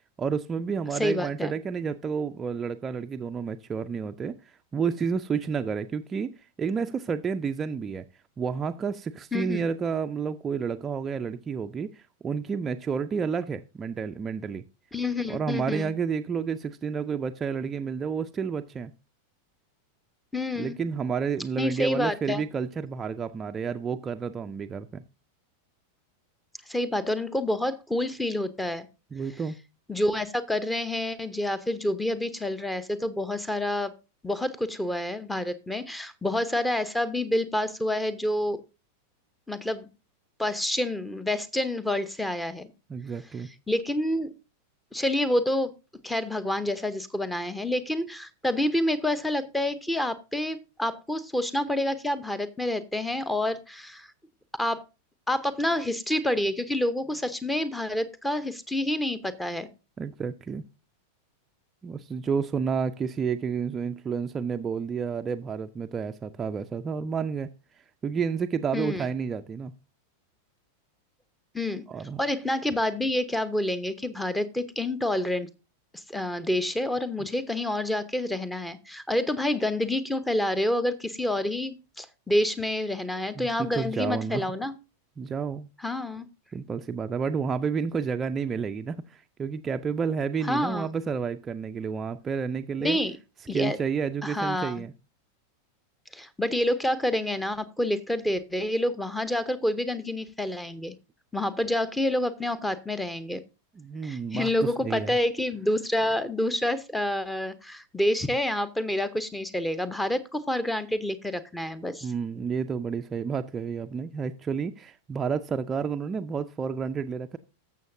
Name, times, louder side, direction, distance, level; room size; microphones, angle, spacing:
voice 1, 0.2-8.1 8.4-14.6 15.3-18.9 20.6-25.0 29.1-29.6 42.9-43.5 60.0-60.6 61.8-67.5 68.0-69.7 71.9-72.2 77.2-77.3 83.4-84.4 85.2-85.7 86.5-93.0 93.5-94.9 103.8-105.2 112.0-117.4, right 6 dB, 20° right, 0.4 m, -30 dB
voice 2, 0.9-1.5 9.3-9.6 14.9-15.9 20.3-20.8 21.6-22.4 26.7-28.9 29.9-33.9 34.2-38.6 39.5-39.9 40.4-42.7 43.7-44.3 44.9-45.7 46.0-54.1 54.6-54.8 55.3-59.7 68.7-69.1 71.5-71.8 72.2-75.5 76.1-84.7 85.8-86.3 90.4-90.9 92.8-93.1 93.5-93.8 94.2-94.8 96.1-100.9 101.3-103.4 104.0-112.1, left 1 dB, 5° left, 0.8 m, -28 dB
14.0 x 7.0 x 2.6 m
figure-of-eight pair, 90°, 0 cm